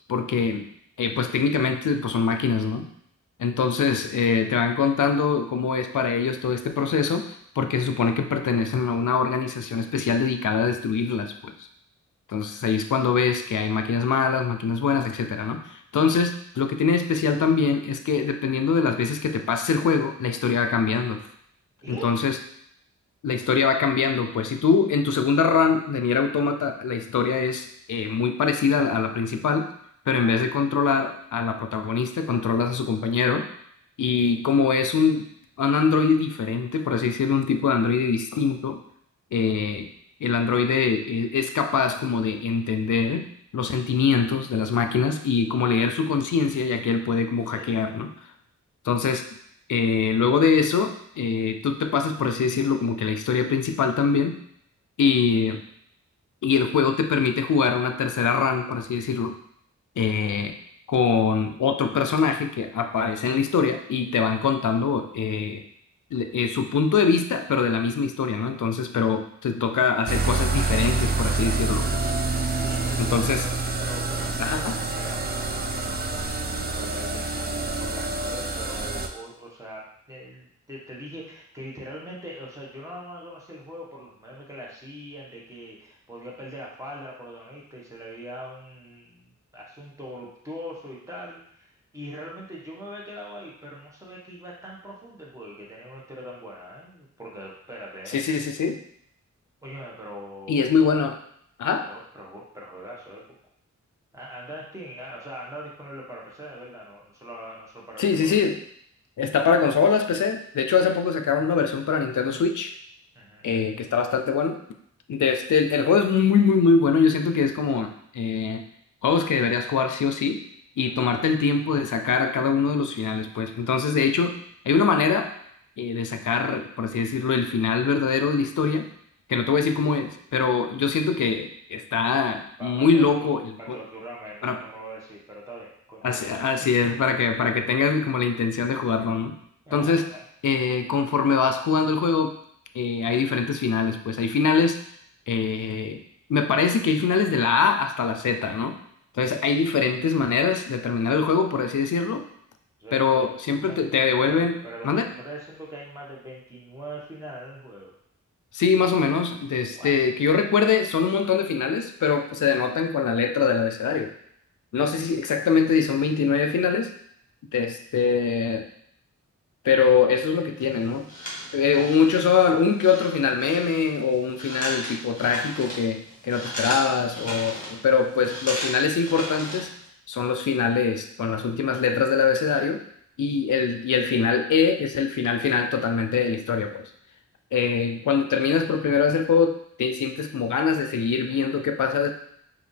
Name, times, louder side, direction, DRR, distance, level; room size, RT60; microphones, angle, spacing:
voice 1, 0.1-0.7 1.0-2.9 3.4-11.5 12.3-21.2 21.9-22.4 23.2-29.7 30.1-33.5 34.0-35.3 35.6-38.8 39.3-39.9 40.2-43.3 43.5-48.1 48.8-49.3 49.7-54.4 55.0-55.6 56.4-59.4 60.0-60.6 60.9-65.6 66.1-72.1 73.0-73.5 74.4-74.8 98.1-98.8 100.5-101.2 101.6-101.9 108.0-108.6 109.2-112.7 113.4-114.6 115.1-118.6 119.0-120.4 120.8-124.4 124.6-125.3 125.8-128.9 129.3-133.8 134.4-134.6 136.0-139.4 139.7-140.1 140.4-142.3 142.7-144.8 145.3-146.0 146.3-148.8 149.1-152.3 152.9-154.6 154.8-155.1 158.5-164.1 164.7-166.9 167.5-168.7 169.6-171.1 171.5-179.7 180.1-182.8 183.2-186.9 187.5-192.1, left 6 dB, 80° left, 7 dB, 0.5 m, -23 dB
voice 2, 21.8-22.1 30.2-30.4 47.4-47.7 72.6-98.3 99.6-100.8 101.8-103.3 104.1-108.4 113.1-113.7 120.8-121.2 129.3-129.6 132.6-136.4 136.8-137.0 139.7-140.2 152.8-153.3 153.5-153.8 154.3-157.9 159.7-159.9 160.2-160.3 176.4-176.8 177.4-177.8, equal, 10° right, -4 dB, 1.3 m, -41 dB
sound 1, 70.1-79.1, right 3 dB, 30° right, 0.5 m, -27 dB
sound 2, 170.6-179.9, left 1 dB, 25° left, 1.5 m, -36 dB
5.0 x 2.6 x 3.3 m, 0.69 s
wide cardioid pair, 60°, 30 cm